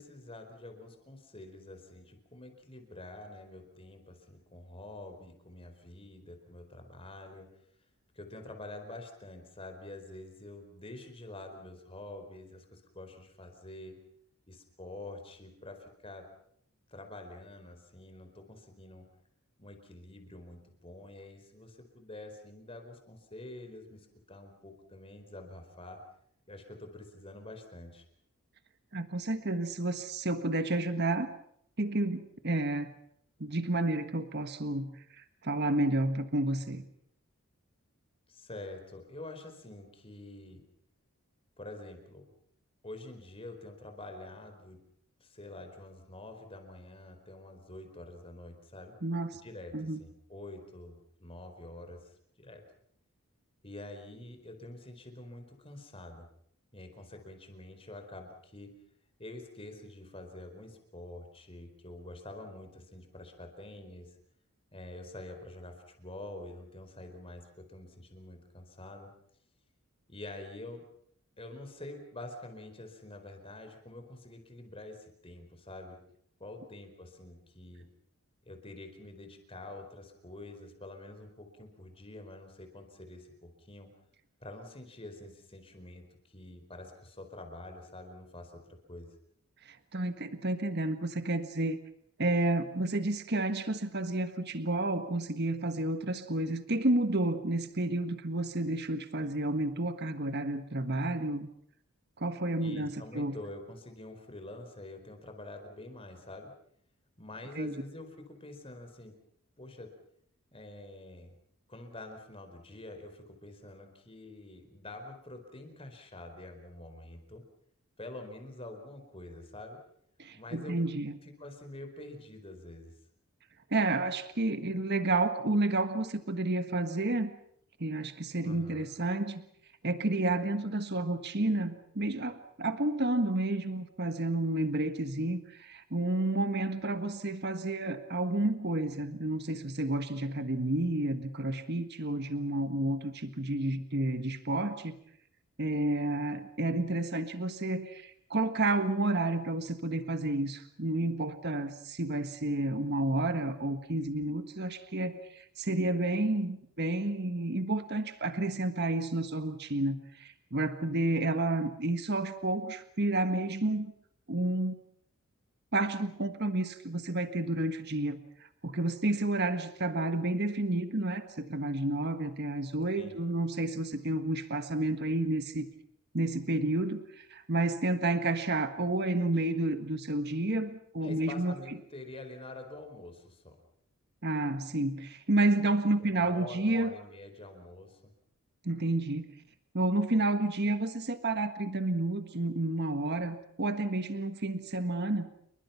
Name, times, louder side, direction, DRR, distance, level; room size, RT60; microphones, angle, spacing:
voice 1, 0.0-7.5 8.1-14.0 14.5-16.3 16.9-19.1 19.6-26.0 26.5-28.0 38.3-40.6 41.6-42.3 42.8-44.8 45.2-48.9 49.4-52.6 53.6-56.3 56.7-58.7 59.2-64.1 64.7-69.1 70.1-70.8 71.4-76.0 76.4-77.9 78.4-83.9 84.4-89.1 102.6-106.5 107.2-109.1 109.6-109.9 110.5-111.3 111.7-117.4 118.0-119.8 120.3-120.8 121.2-122.9 128.4-128.9 172.9-173.2 181.0-183.6 186.0-188.1, left 2 dB, 25° left, 6 dB, 4.6 m, -47 dB
voice 2, 28.9-31.3 31.8-32.9 33.4-36.8 49.0-49.4 49.7-50.0 89.7-91.8 92.2-101.5 102.2-103.3 107.6-107.7 120.2-121.1 123.7-127.3 127.8-129.4 129.8-144.9 145.6-163.9 164.3-164.8 165.7-168.2 168.6-175.7 176.1-181.5 184.2-186.9 188.6-189.3 189.7-195.3, right 2 dB, 45° right, 9 dB, 1.6 m, -30 dB
29.0 x 23.0 x 5.8 m, 0.66 s
head